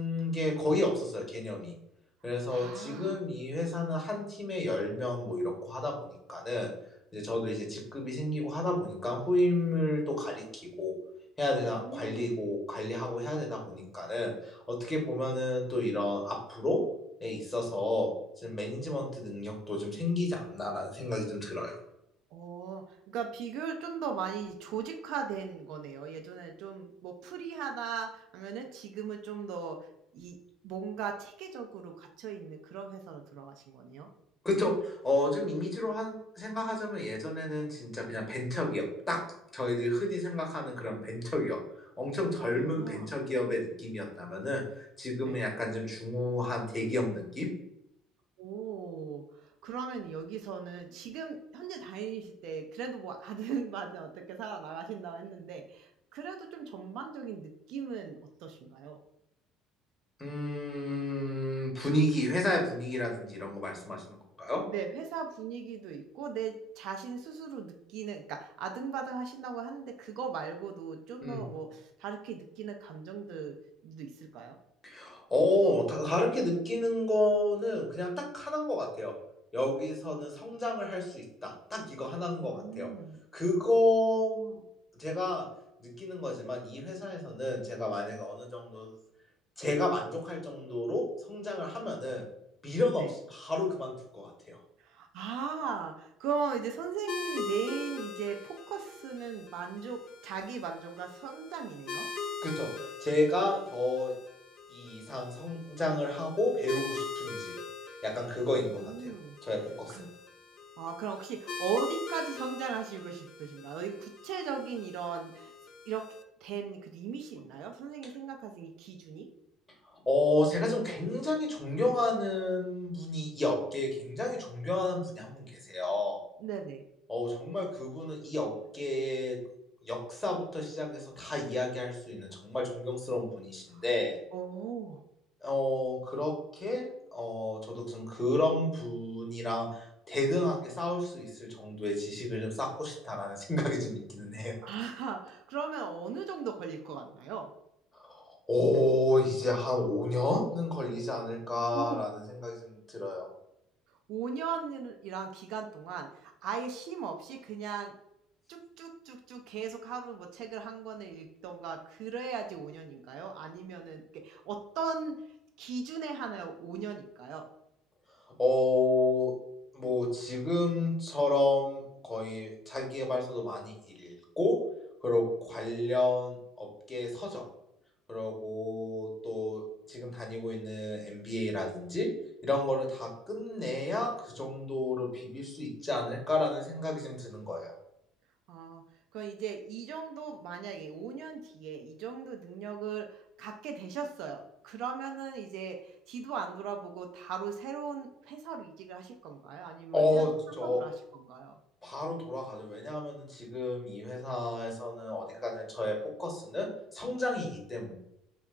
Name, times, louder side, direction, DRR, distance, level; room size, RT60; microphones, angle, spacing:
voice 1, 0.0-1.7 2.2-6.7 7.1-10.9 11.4-16.8 17.2-18.1 18.4-21.8 34.4-39.2 39.5-47.5 60.2-64.6 71.2-71.4 74.8-79.1 79.5-82.9 83.3-84.6 85.0-85.5 85.8-88.9 89.6-92.2 92.6-93.0 93.3-94.6 102.4-102.7 103.0-104.1 104.7-107.6 108.0-109.1 109.4-110.1 120.1-126.2 127.1-129.4 129.8-134.2 135.4-144.5 147.9-153.3 168.4-169.3 169.7-174.6 175.0-177.4 178.1-179.6 179.9-182.1 182.4-187.7 199.9-200.8 201.8-207.9, left 1 dB, 20° left, 0 dB, 1.0 m, -31 dB
voice 2, 2.5-3.2 11.7-12.3 22.3-29.9 30.1-30.4 30.6-34.1 42.4-43.1 45.2-45.4 48.4-59.0 64.7-73.6 73.8-74.6 82.4-83.2 92.9-93.1 94.8-102.1 108.6-109.4 109.9-110.2 110.8-115.5 115.9-116.0 116.4-119.3 126.4-126.8 133.7-133.8 134.3-135.0 144.3-147.5 151.7-152.0 154.1-157.9 158.5-165.2 165.6-167.4 188.5-188.8 189.1-200.0 200.5-201.5, right 6 dB, 70° right, 4 dB, 0.3 m, -38 dB
sound 1, 97.1-116.2, left 5 dB, 55° left, 0.3 m, -42 dB
2.8 x 2.2 x 2.4 m, 0.81 s
supercardioid pair, 80°, 0 cm